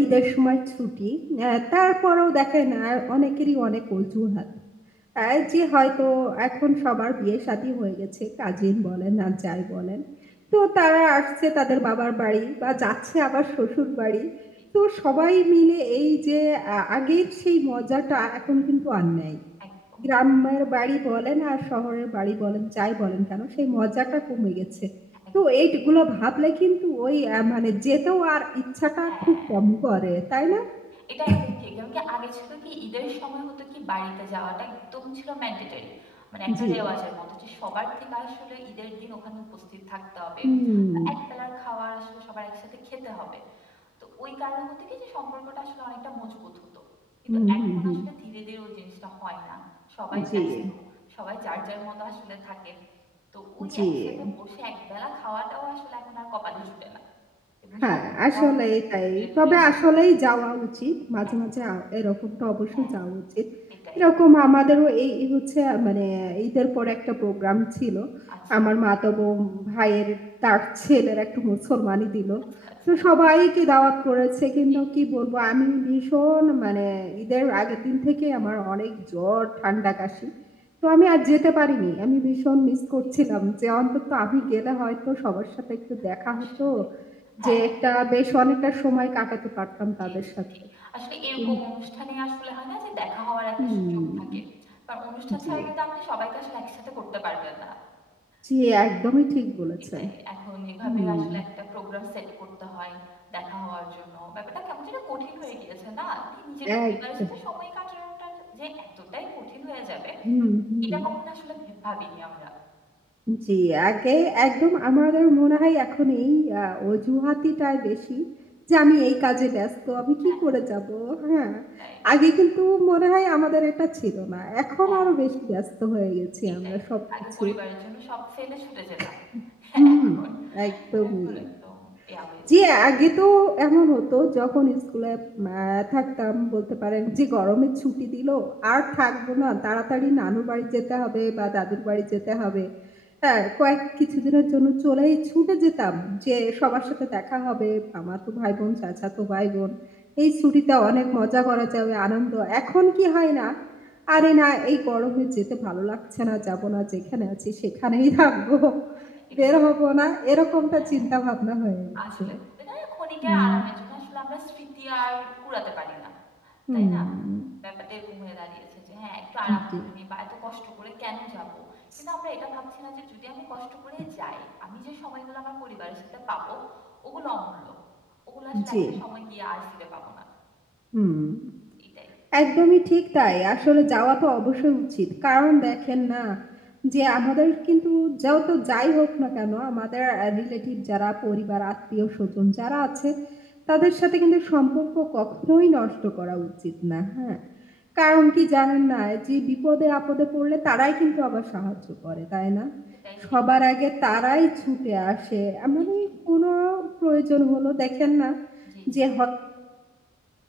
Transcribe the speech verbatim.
ঈদের সময় ছুটি তারপরেও দেখেন অনেকেরই অনেক অজুহাত যে হয়তো এখন সবার বিয়ে শাদী হয়ে গেছে, কাজিন বলেন আর যাই বলেন, তো তারা আসছে তাদের বাবার বাড়ি বা যাচ্ছে আবার শ্বশুর বাড়ি। তো সবাই মিলে এই যে আগের সেই মজাটা এখন কিন্তু আর নেই। গ্রামের বাড়ি বলেন আর শহরের বাড়ি বলেন যাই বলেন কেন, সেই মজাটা কমে গেছে। তো এইগুলো ভাবলে কিন্তু ওই মানে যেতেও আর ইচ্ছাটা খুব হ্যাঁ। কম করে, তাই না? এটা একদম ঠিক। এবং কি আগে ছিল কি ঈদের সময় হতো কি বাড়িতে যাওয়াটা একদম ছিল ম্যান্ডেটরি। মানে একটা জি। রেওয়াজের মতো যে সবার থেকে আসলে ঈদের দিন ওখানে উপস্থিত থাকতে হবে। হুম। এক বেলার খাবার আসলে সবার একসাথে খেতে হবে। তো ওই কারণে হতো কি যে সম্পর্কটা আসলে অনেকটা মজবুত হতো। কিন্তু হুম, হুম, এখন হুম। আসলে ধীরে, ধীরে ওই জিনিসটা হয় না। সবাই জি, ব্যস্ত। সবাই যার, যার মতো আসলে থাকে। তো ওই জি। একসাথে বসে একবেলা খাওয়াটাও আসলে এখন আর কপালে জুটে না। এবং হ্যাঁ, সম্পর্কটাও আসলে হচ্ছে এটাই। ধীরে, ধীরে তবে আসলেই যাওয়া উচিত। মাঝে, হ্যাঁ, মাঝে আ এরকমটা অবশ্যই হ্যাঁ, যাওয়া উচিত। এটাই। এরকম আমাদেরও এই এই হচ্ছে মানে ঈদের পরে একটা প্রোগ্রাম ছিল। আচ্ছা, আমার মাতাতো ভাইয়ের তার ছেলের একটু মুসলমানি দিল। আচ্ছা, তো আচ্ছা। সবাইকে দাওয়াত করেছে কিন্তু কি বলবো আমি ভীষণ মানে ঈদের আগের দিন থেকে আমার অনেক জ্বর, ঠান্ডা, কাশি। তো আমি আর যেতে পারিনি। আমি ভীষণ মিস করছিলাম যে অন্তত আমি গেলে হয়তো সবার সাথে একটু দেখা হতো। আসলেই। যে হ্যাঁ, একটা বেশ অনেকটা সময় কাটাতে পারতাম জি, তাদের জি, জি। সাথে। আসলে কিন এরকম অনুষ্ঠানে আসলে হয় না যে দেখা হওয়ার একটা সুযোগ হুম, থাকে। কারণ অনুষ্ঠান জি। ছাড়া কিন্তু আপনি সবাইকে আসলে একসাথে করতে পারবেন না। জি, একদমই ঠিক বলেছেন। এটাই। এখন এভাবে হুম, আসলে একটা প্রোগ্রাম সেট করতে হয় দেখা হওয়ার জন্য। ব্যাপারটা কেমন যেন কঠিন হয়ে গিয়েছে না? আপনি নিজের পরিবারের একদম। সাথে সময় কাটানোটা যে এতটাই কঠিন হয়ে যাবে, হুম, হুম। এটা কখনো আসলে ভে ভাবিনি আমরা। জি, আগে একদম আমাদের মনে হয় এখন এই আ অজুহাতিটাই বেশি যে আমি এই কাজে ব্যস্ত, আমি কি হ্যাঁ, করে যাব? হ্যাঁ, এটাই। আগে কিন্তু মনে হয় আমাদের এটা ছিল না। এখন হ্যাঁ, আরো বেশি ব্যস্ত হয়ে গেছি আমরা এটাই। আগে সবকিছু। পরিবারের জন্য সব ফেলে ছুটে যেতাম। হুম, এখন একদমই। এখন একদম ইয়া হয়ে জি, যাচ্ছে। আগে তো এমন হতো যখন স্কুলে আ থাকতাম বলতে পারেন যে গরমের ছুটি দিল, আর থাকবো না। তাড়াতাড়ি নানুর বাড়ি যেতে হবে বা দাদুর বাড়ি যেতে হবে। হ্যাঁ, কয়েক কিছুদিনের জন্য চলেই ছুটে যেতাম যে সবার সাথে দেখা হবে। মামাতো ভাই-বোন, চাচাতো ভাই-বোন। এই ছুটিতে অনেক মজা করা যাবে, আনন্দ। এখন কি হয় না? আরে না এই গরমে যেতে ভালো লাগছে না, যাব না। যেখানে আছি সেখানেই থাকবো। এটা বের হব না। এরকমটা হ্যাঁ, চিন্তা ভাবনা হয়ে গেছে। আসলে। এটা ক্ষণিকের হুম, আরামের জন্য আসলে আমরা স্মৃতি আর কুড়াতে পারি না। তাই না? হুম, ব্যাপারটা এরকম হয়ে দাঁড়িয়েছে যে হ্যাঁ, একটু আরাম জি, করে নিই বা এত কষ্ট করে কেন যাবো? কিন্তু আমরা এটা ভাবছি না যে যদি আমি কষ্ট করে যাই, আমি যে সময়গুলো আমার পরিবারের সাথে পাবো, ওগুলো অমূল্য। ওগুলো আসলে জি, একটা সময় গিয়ে আর ফিরে পাবো না। হুম। এটাই। একদমই ঠিক তাই। আসলে যাওয়া তো অবশ্যই উচিত। কারণ দেখেন না যে আমাদের কিন্তু যত যাই হোক না কেন আমাদের আ রিলেটিভ যারা পরিবার, আত্মীয়স্বজন যারা আছে তাদের সাথে কিন্তু সম্পর্ক কখনোই নষ্ট করা উচিত না। হ্যাঁ? কারণ কি জানেন না যে বিপদে আপদে পড়লে তারাই কিন্তু আবার সাহায্য করে, তাই না? এটাই ঠিক। সবার আগে তারাই ছুটে আসে। আ জি, মানে জি, কোনো প্রয়োজন হলো দেখেন না জি, জি। যে হ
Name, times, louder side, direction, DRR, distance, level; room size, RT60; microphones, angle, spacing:
voice 1, 0.0-4.4 5.2-10.0 10.5-14.3 14.7-19.4 20.0-24.9 25.3-30.7 31.3-31.4 36.5-36.8 40.4-41.1 47.3-48.1 50.1-50.6 53.6-54.3 57.8-63.5 64.0-68.1 68.5-72.4 72.9-80.3 80.8-86.9 87.5-90.3 91.4-91.6 93.6-94.4 95.5-95.6 98.4-100.1 100.8-101.4 106.6-107.0 110.2-111.0 113.3-118.3 118.7-121.6 122.0-127.0 127.4-127.5 129.0-129.1 129.8-130.2 130.5-131.5 132.5-142.7 143.2-149.8 150.2-153.6 154.1-158.8 159.3-162.3 163.2-163.7 166.7-167.5 169.5-169.8 171.9-172.0 178.5-179.0 180.9-181.5 182.3-186.4 186.8-193.2 193.7-197.4 198.0-202.7 203.2-208.3 208.9-209.3, right 1 dB, 10° right, 4 dB, 0.4 m, -21 dB
voice 2, 29.0-29.5 30.5-30.6 31.1-40.5 40.7-43.3 43.6-43.8 44.2-46.3 46.7-46.8 47.2-49.6 49.9-50.8 51.1-52.8 53.3-57.0 57.6-58.0 58.3-58.5 59.0-59.8 61.3-61.7 62.7-63.0 63.8-64.0 68.3-68.7 72.6-72.8 74.7-75.1 84.4-84.5 86.3-86.8 87.4-87.6 90.0-90.2 90.5-97.7 99.9-110.2 110.9-112.5 120.2-120.4 121.8-122.0 124.8-125.1 126.5-126.8 127.1-129.1 129.6-132.5 159.4-159.5 160.8-161.0 161.9-166.1 166.4-167.1 167.6-177.7 178.3-180.2 181.9-182.1 203.0-203.4 205.8-205.9 208.7-208.9, equal, 10° left, -1 dB, 3.8 m, -36 dB
18.5 x 7.2 x 8.8 m, 1.3 s
head